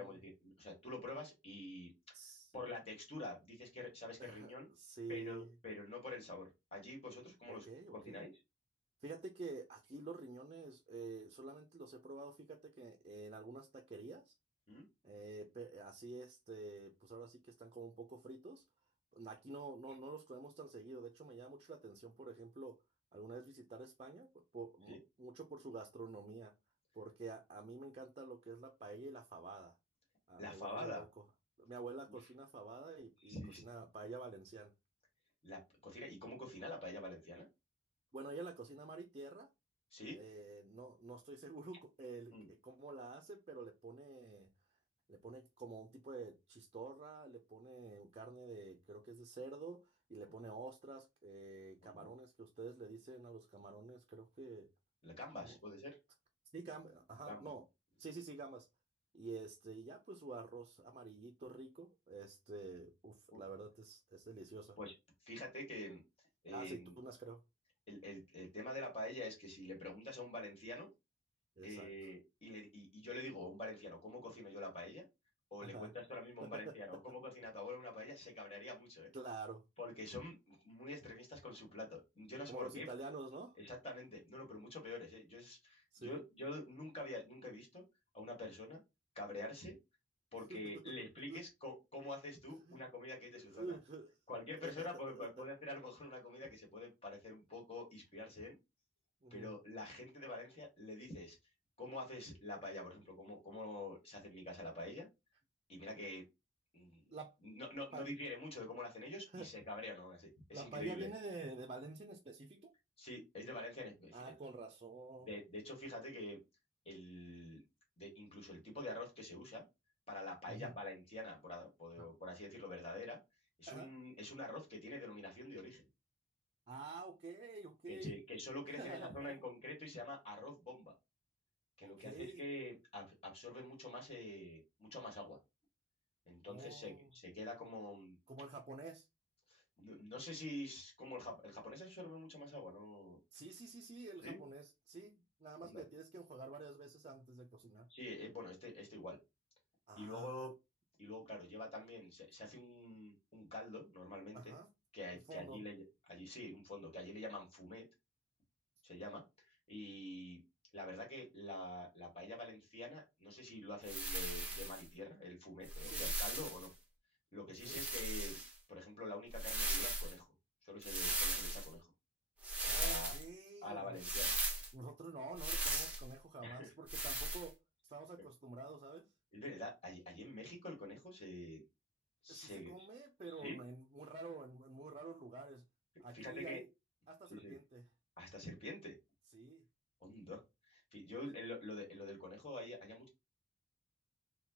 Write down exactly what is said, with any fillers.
Es decir, o sea, tú lo pruebas y por la textura dices que sabes que es riñón, sí. pero, pero no por el sabor. Allí vosotros, ¿cómo okay, los cocináis? Okay. Fíjate que aquí los riñones eh, solamente los he probado, fíjate que en algunas taquerías, ¿Mm? eh, así este, pues ahora sí que están como un poco fritos. Aquí no, no, no los comemos tan seguido. De hecho, me llama mucho la atención, por ejemplo, alguna vez visitar España, por, por, ¿Sí? mucho por su gastronomía, porque a, a mí me encanta lo que es la paella y la fabada. A ¿La fabada? Mi abuela cocina fabada y, y sí. cocina paella valenciana. La cocina, ¿y cómo cocina la paella valenciana? Bueno, ella la cocina mar y tierra. ¿Sí? Eh, no, no estoy seguro el, mm. cómo la hace, pero le pone, le pone como un tipo de chistorra, le pone carne de, creo que es de cerdo, y le pone ostras, eh, camarones, que ustedes le dicen a los camarones, creo que... ¿Le gambas, puede ser? Sí, gambas, ajá, gambas. no, sí, sí, sí, gambas. Y este, ya pues su arroz amarillito rico, este, uf, la verdad es, es delicioso. Pues fíjate que... Eh, ah, sí, tunas creo. El, el, el tema de la paella es que si le preguntas a un valenciano, eh, y, le, y, y yo le digo a un valenciano, ¿cómo cocino yo la paella? O le Ajá. cuentas tú ahora mismo a un valenciano, ¿cómo cocina tu abuela una paella? Se cabrearía mucho, ¿eh? Claro. Porque son muy extremistas con su plato. Yo no sé por qué. Los italianos, ¿no? Exactamente. No, no, pero mucho peores, ¿eh? Yo, es, ¿Sí? yo, yo nunca, había, nunca he visto a una persona cabrearse porque le expliques cómo, cómo haces tú una comida que es de su zona. Cualquier persona puede, puede hacer a lo mejor una comida que se puede parecer un poco, inspirarse en, pero la gente de Valencia le dices, ¿cómo haces la paella, por ejemplo? ¿Cómo, cómo se hace en mi casa la paella? Y mira que la, no, no, no difiere mucho de cómo lo hacen ellos y se cabrean, ¿no? Así, es ¿La paella viene de, de Valencia en específico? Sí, es de Valencia en específico. Ah, con razón. De, de hecho, fíjate que el, de, incluso el tipo de arroz que se usa para la paella valenciana, por, por, por así decirlo, verdadera, es un, es un arroz que tiene denominación de origen. Ah, ok, ok. Que, que solo crece en esa zona en concreto y se llama arroz bomba. Que lo que okay. hace es que absorbe mucho más, eh, mucho más agua. Entonces oh. se, se queda como... ¿Como el japonés? No, no sé si es como el, jap el japonés absorbe mucho más agua, ¿no? Sí, sí, sí, sí, el ¿Sí? japonés, sí. Nada más que tienes que enjuagar varias veces antes de cocinar. Sí, eh, bueno, este, este igual. Ah. Y luego, y luego, claro, lleva también, se, se hace un, un caldo normalmente, Ajá. que, que allí, le, allí sí, un fondo, que allí le llaman fumet, se llama, y la verdad que la, la paella valenciana, no sé si lo hace de, de mar y tierra, el fumet, o sea, el caldo o no. Lo que sí sé es que, por ejemplo, la única carne que lleva es conejo, solo se le, solo se le echa conejo a, a la valenciana. Nosotros no, no le ponemos conejo jamás, porque tampoco estamos acostumbrados, ¿sabes? Es verdad, allí, allí en México el conejo se... Se, se come, pero ¿sí? en, muy raro, en, en muy raros lugares. Aquí Fíjate que... Hasta sí, serpiente. Sí. ¿Hasta serpiente? Sí. Hondo. Yo, en lo, lo, de, en lo del conejo, hay, hay mucho...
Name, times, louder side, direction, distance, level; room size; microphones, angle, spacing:
voice 1, 0.0-1.9 2.5-4.7 5.1-7.6 7.9-8.3 14.7-14.8 24.9-25.0 30.4-31.0 33.3-33.6 35.4-37.5 39.9-40.2 42.3-42.5 51.8-52.1 55.0-56.0 57.3-57.5 63.3-63.4 64.8-64.9 65.3-66.0 66.4-66.9 67.9-70.9 71.6-75.0 75.5-79.1 79.8-82.8 83.6-87.8 88.1-88.8 89.1-89.7 90.3-93.8 94.3-98.6 99.3-101.4 101.8-105.1 105.7-106.2 106.7-107.0 107.4-111.1 113.0-114.2 115.2-116.4 116.8-117.6 118.0-119.6 120.1-123.2 123.6-125.9 127.9-130.9 131.8-135.4 136.3-138.2 139.5-143.2 144.2-144.4 145.6-145.8 147.9-149.2 150.0-150.5 151.0-154.5 154.9-157.8 158.8-159.2 159.5-160.4 160.7-166.7 167.3-168.4 168.7-170.2 170.6-171.9 172.8-173.1 173.6-174.3 176.4-176.7 179.3-181.6 182.2-182.9 183.2-183.6 186.1-186.6 187.3-187.5 188.2-188.9 190.0-190.4 190.7-193.1, left 1 dB, 35° left, 1.4 m, -47 dB
voice 2, 2.1-2.5 4.2-5.5 7.5-8.2 9.0-14.3 15.0-18.6 19.1-22.8 23.1-26.5 26.9-29.7 30.3-31.1 31.6-34.7 38.1-39.5 40.1-44.5 45.1-54.7 55.4-55.6 56.5-57.6 58.0-58.7 59.1-64.8 66.5-67.4 71.6-71.9 75.6-75.9 76.4-76.7 79.1-79.6 82.5-83.6 85.9-86.2 90.5-90.9 91.3-91.4 92.7-92.8 93.4-94.2 94.6-95.5 99.2-99.5 107.1-107.3 107.9-108.1 109.3-109.5 110.5-112.7 114.1-115.3 120.5-120.7 122.0-122.1 123.7-123.9 126.7-128.2 128.7-129.4 131.8-132.4 136.4-137.1 138.3-139.1 143.3-147.9 149.9-150.5 154.3-154.7 155.3-155.6 165.8-166.1 167.6-167.8 172.6-174.0 174.7-177.6 177.9-179.1 182.3-185.6 186.0-186.7 187.1-187.9 189.3-189.6, right 3 dB, 35° right, 0.4 m, -50 dB
sound 1, 163.9-164.8 165.7-166.7 167.6-168.5 169.3-170.1 170.8-171.7 172.4-173.2 174.0-174.7 175.4-176.0 176.9-177.5, right 2 dB, 10° right, 0.8 m, -38 dB
4.2 x 2.2 x 2.8 m
head